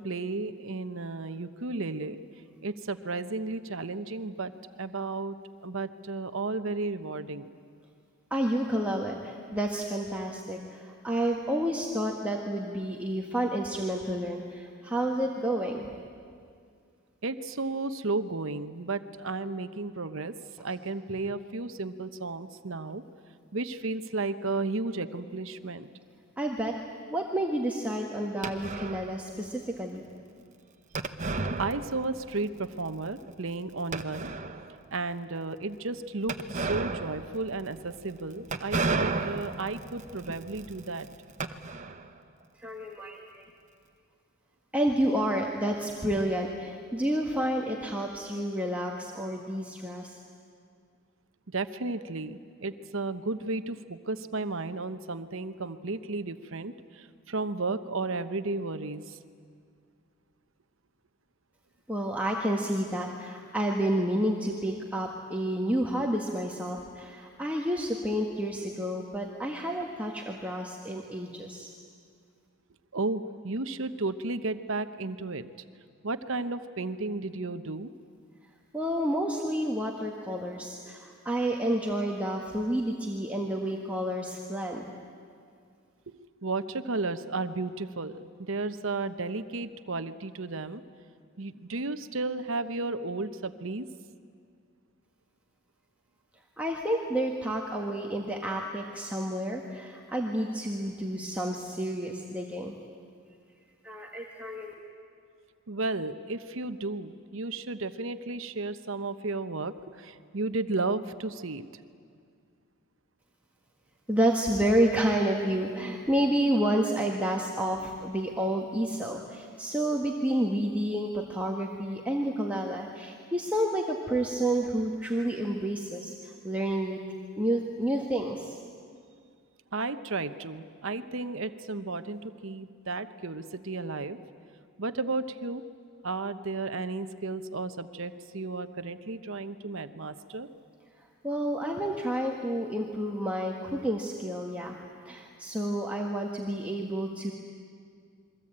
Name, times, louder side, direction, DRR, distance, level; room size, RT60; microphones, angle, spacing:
voice 1, 0.0-2.2 2.6-7.5 17.2-20.3 20.6-23.0 23.5-25.9 31.6-34.3 34.9-41.1 51.5-59.2 72.9-75.5 76.0-77.9 86.1-90.8 91.4-93.9 105.7-111.6 129.7-134.2 134.8-135.6 136.0-140.5, right 3 dB, 60° right, 11 dB, 1.0 m, -33 dB
voice 2, 8.3-15.9 26.4-26.7 27.1-30.0 42.6-43.4 44.7-50.2 61.9-71.7 78.7-84.8 96.6-102.7 103.8-104.7 114.1-127.0 127.4-128.6 141.2-144.8 145.0-147.3, right 1 dB, 5° right, -1 dB, 1.5 m, -30 dB
sound 1, 28.4-29.2 30.9-32.3 32.6-32.7 33.3-33.4 33.9-34.8 36.3-42.2, right 3 dB, 35° right, 1.0 m, -33 dB
28.0 x 22.5 x 8.8 m, 2.2 s
head